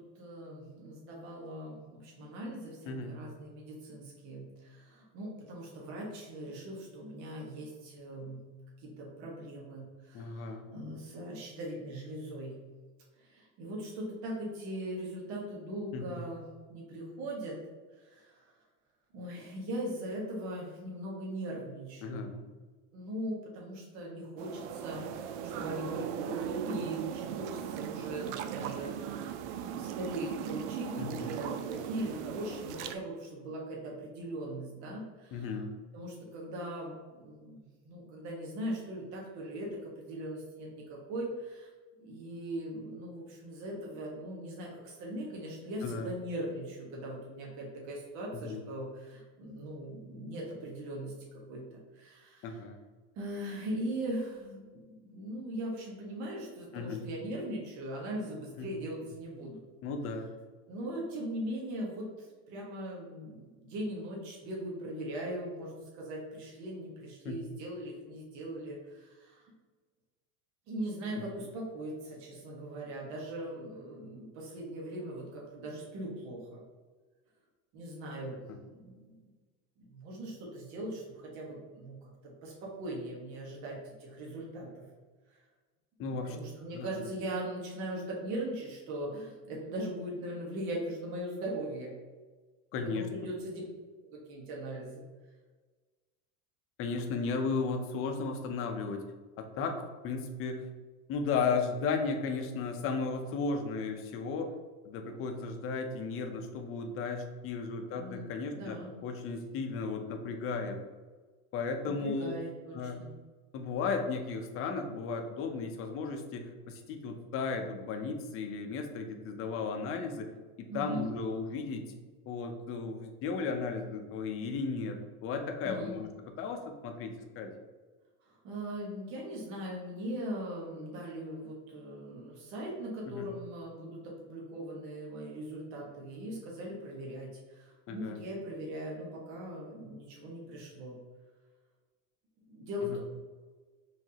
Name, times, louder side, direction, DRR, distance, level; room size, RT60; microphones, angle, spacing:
voice 1, 0.0-8.5 8.8-12.6 13.2-17.6 18.0-18.4 19.1-22.3 22.9-35.6 35.9-41.7 42.0-51.1 51.5-52.6 53.1-59.6 60.7-69.5 70.7-76.6 77.7-78.4 78.7-79.2 79.8-84.8 85.3-85.4 86.0-91.9 92.9-93.6 94.1-95.0 107.9-108.9 111.8-113.1 120.7-121.1 125.6-126.0 128.4-141.0 142.5-143.0, right 1 dB, 60° right, -3 dB, 1.4 m, -40 dB
voice 2, 2.9-3.2 10.1-10.7 15.9-16.2 22.0-22.4 31.0-31.3 35.3-35.7 45.8-46.1 48.4-48.6 52.4-52.8 56.7-57.1 58.6-58.7 59.8-60.3 67.2-67.4 71.2-71.3 86.0-86.4 86.7-87.1 92.7-93.0 96.8-99.1 99.4-100.7 101.1-104.5 104.8-110.8 111.5-112.3 112.7-113.0 113.5-120.3 120.6-121.9 122.3-127.5 133.1-133.3 137.9-138.2 142.8-143.0, left 4 dB, 40° left, 5 dB, 0.7 m, -35 dB
sound 1, 24.4-32.9, right 9 dB, 85° right, 0.5 m, -38 dB
4.8 x 3.4 x 2.8 m, 1.4 s
cardioid pair, 145°, 33 cm